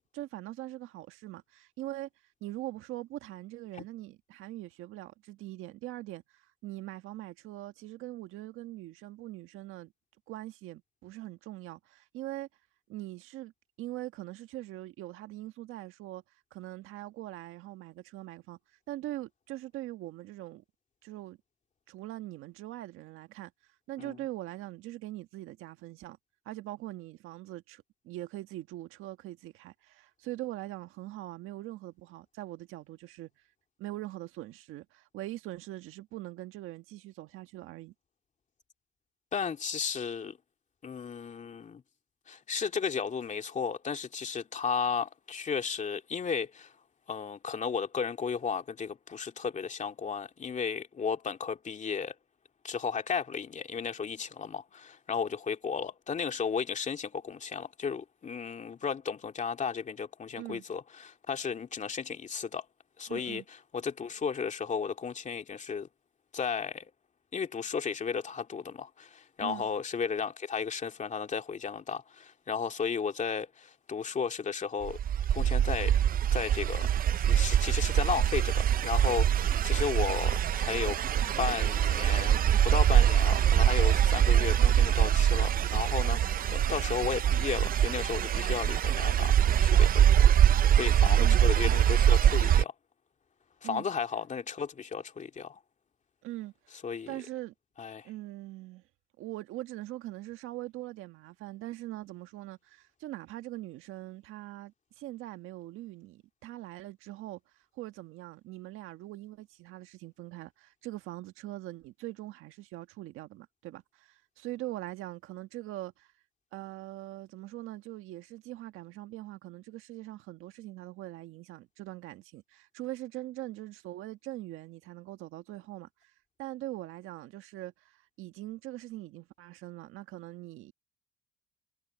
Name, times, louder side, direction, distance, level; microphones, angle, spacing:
voice 1, 0.1-2.1 2.4-9.9 10.3-12.5 12.9-13.5 13.8-16.2 16.5-18.6 18.9-20.6 21.0-21.4 21.9-23.5 23.9-26.2 26.4-33.3 33.8-37.9 60.4-60.6 63.1-63.4 69.4-69.7 91.2-91.4 93.6-93.8 96.2-96.8 97.1-97.5 98.0-98.8 99.2-107.4 107.7-116.1 116.5-126.1 126.4-130.7, right 16 dB, 75° right, 1.7 m, -42 dB
voice 2, 39.3-40.4 40.8-41.8 42.3-46.7 47.1-52.1 52.6-62.7 63.0-65.9 66.3-66.9 67.3-75.0 75.3-76.0 76.3-76.9 77.3-81.0 81.4-82.4 82.6-92.7 93.6-95.6 96.8-97.2 97.8-98.1, left 6 dB, 35° left, 2.5 m, -34 dB
sound 1, 74.8-92.6, right 10 dB, 45° right, 0.6 m, -24 dB
supercardioid pair, 90°, 21 cm